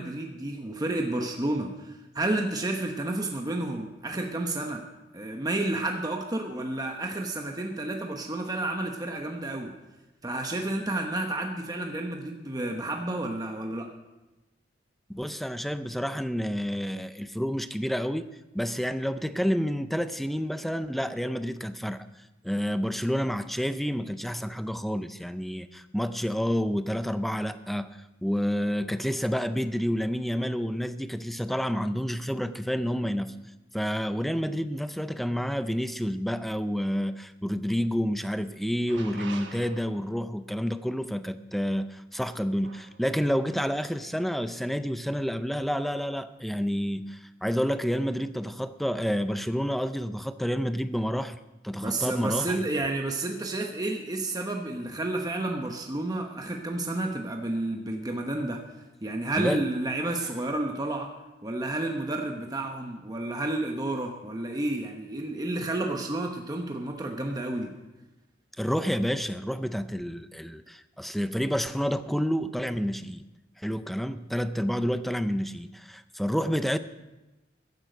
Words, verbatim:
مدريد دي وفرقه برشلونه، هل انت شايف التنافس ما بينهم اخر كام سنه مايل لحد اكتر، ولا اخر سنتين ثلاثه برشلونه فعلا عملت فرقه جامده قوي؟ فشايف ان انت انها تعدي فعلا ريال مدريد بحبه ولا ولا لا؟ بص انا شايف بصراحه ان الفروق مش كبيره قوي، بس يعني لو بتتكلم من ثلاث سنين مثلا لا ريال مدريد كانت فارقه. آه، برشلونه مع تشافي ما كانش احسن حاجه خالص، يعني ماتش اه وثلاثة أربعة لا، وكانت لسه بقى بدري ولامين يامال والناس دي كانت لسه طالعه، ما عندهمش الخبره الكفايه ان هم ينافسوا. ف وريال مدريد في نفس الوقت كان معاه فينيسيوس بقى و- ورودريجو ومش عارف ايه والريمونتادا والروح والكلام ده كله، فكانت آه، صح كانت الدنيا. لكن لو جيت على اخر السنه، السنه دي والسنه اللي قبلها، لا لا لا لا يعني عايز اقول لك ريال مدريد تتخطى آه، برشلونه قصدي تتخطى ريال مدريد بمراحل، بس تتخطاها بس بمراحل. ال- يعني بس انت شايف ايه ايه السبب اللي خلى فعلا برشلونة اخر كام سنة تبقى بال- بالجمدان ده؟ يعني هل سيبك. اللعيبة الصغيرة اللي طالعة، ولا هل المدرب بتاعهم، ولا هل الإدارة، ولا ايه؟ يعني ايه ايه اللي خلى برشلونة تنطر النطرة الجامدة قوي دي؟ الروح يا باشا، الروح بتاعت ال... ال... اصل فريق برشلونه ده كله طالع من الناشئين، حلو الكلام، تلات ارباعه دلوقتي طالع من الناشئين، فالروح بتاعت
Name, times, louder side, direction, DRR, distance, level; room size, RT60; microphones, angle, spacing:
voice 1, 0.0-4.8 5.1-9.7 10.2-13.9 51.8-58.6 59.0-61.1 61.4-67.7, right 2 dB, 20° right, 2 dB, 0.9 m, -31 dB
voice 2, 15.1-18.3 18.5-22.0 22.4-27.9 28.2-33.3 33.7-51.4 51.6-52.6 59.4-59.6 68.6-73.2 73.6-76.8, equal, ahead, 12 dB, 0.4 m, -29 dB
sound 1, 38.9-40.2 42.6-43.0, right 4 dB, 80° right, 1.3 m, -44 dB
14.5 x 11.0 x 5.1 m, 1.0 s
head